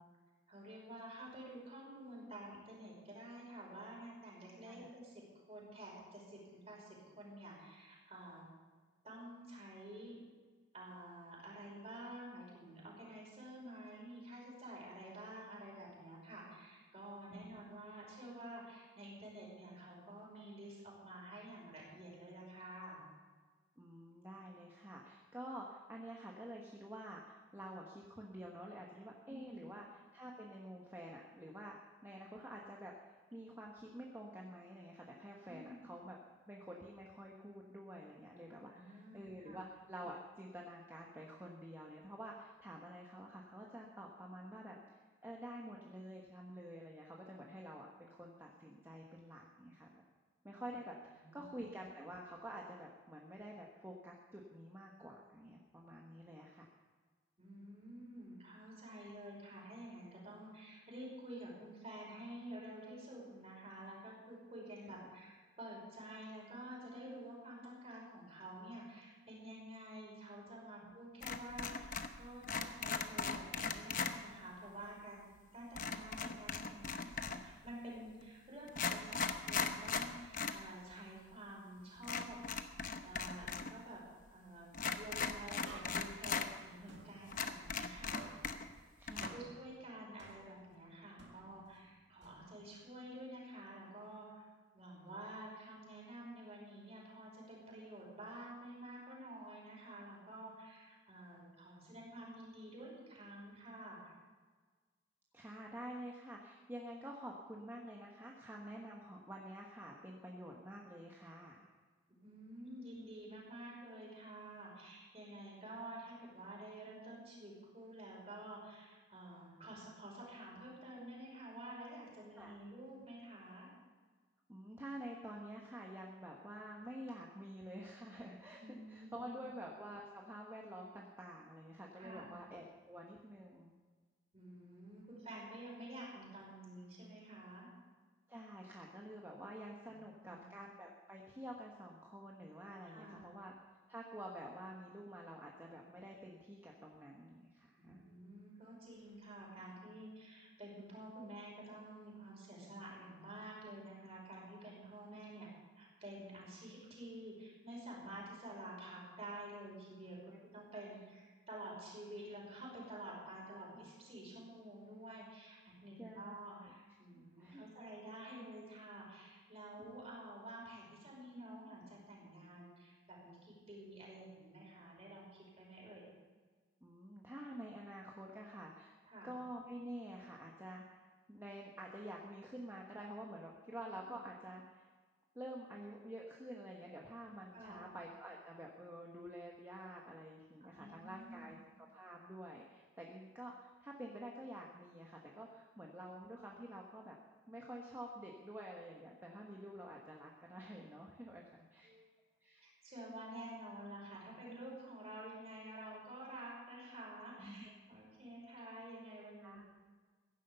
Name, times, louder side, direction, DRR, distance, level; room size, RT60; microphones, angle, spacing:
voice 1, 0.5-8.5 9.0-10.2 10.7-23.0 29.2-29.7 35.4-35.8 38.7-39.6 51.2-51.4 57.4-75.3 75.5-82.7 83.0-84.0 84.3-88.2 89.3-94.5 94.7-104.1 112.2-123.7 128.6-129.5 132.0-132.4 134.3-137.7 139.8-139.9 140.2-140.5 142.9-143.3 147.8-155.5 155.8-176.0 179.1-179.3 184.1-184.2 187.5-187.9 190.7-191.5 201.8-202.1 202.6-209.7, right 1 dB, 35° right, -3 dB, 5.5 m, -51 dB
voice 2, 23.8-36.2 36.5-50.0 50.4-56.7 70.8-70.9 80.0-80.1 85.5-85.6 89.0-89.5 105.3-111.7 122.4-122.6 124.5-133.8 138.3-143.5 143.9-148.1 157.7-157.8 163.8-163.9 166.0-166.7 167.1-167.6 176.8-178.9 179.2-184.9 185.3-197.1 197.5-201.4 201.7-201.9 202.4-202.7 207.4-207.7 209.4-209.7, equal, 10° right, -1 dB, 1.2 m, -50 dB
sound 1, 71.2-72.2 72.4-74.1 75.8-77.5 78.2-78.3 78.7-80.6 80.9-81.0 82.0-83.7 84.0-84.1 84.7-86.5 86.9-87.0 87.3-88.8 89.1-89.3, left 5 dB, 45° left, 0.9 m, -39 dB
sound 2, 85.6-87.9 88.1-90.8 91.2-92.8, right 3 dB, 80° right, 2.1 m, -56 dB
16.0 x 11.0 x 6.9 m, 1.4 s
head